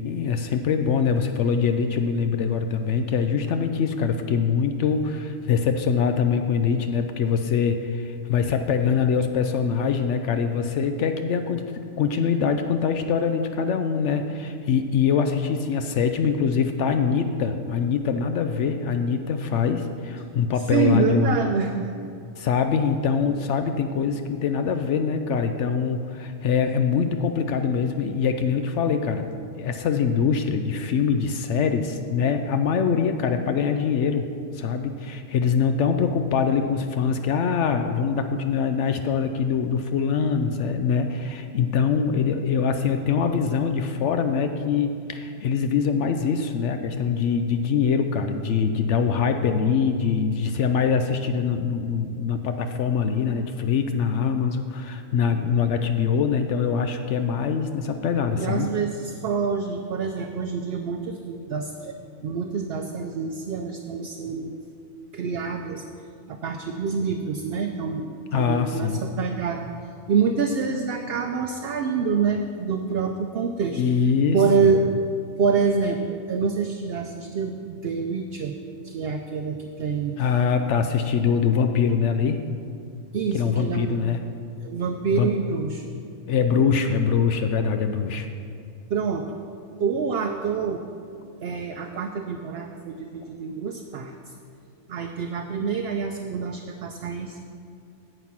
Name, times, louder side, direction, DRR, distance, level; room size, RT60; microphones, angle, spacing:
voice 1, 0.0-21.4 22.4-29.3 29.6-34.3 34.5-58.7 68.3-69.0 73.7-74.7 80.2-82.4 83.3-84.2 85.1-85.3 86.3-88.3, left 6 dB, 70° left, 7 dB, 0.9 m, -23 dB
voice 2, 20.7-21.9 58.3-64.6 65.1-65.8 66.3-69.6 70.1-73.8 74.3-74.8 75.4-78.5 78.8-80.2 83.1-84.0 84.6-86.0 86.6-86.7 88.9-89.3 89.8-90.8 91.4-94.1 94.9-97.4, right 5 dB, 60° right, 4 dB, 0.8 m, -26 dB
9.4 x 8.0 x 6.0 m, 2.4 s
omnidirectional pair, 1.3 m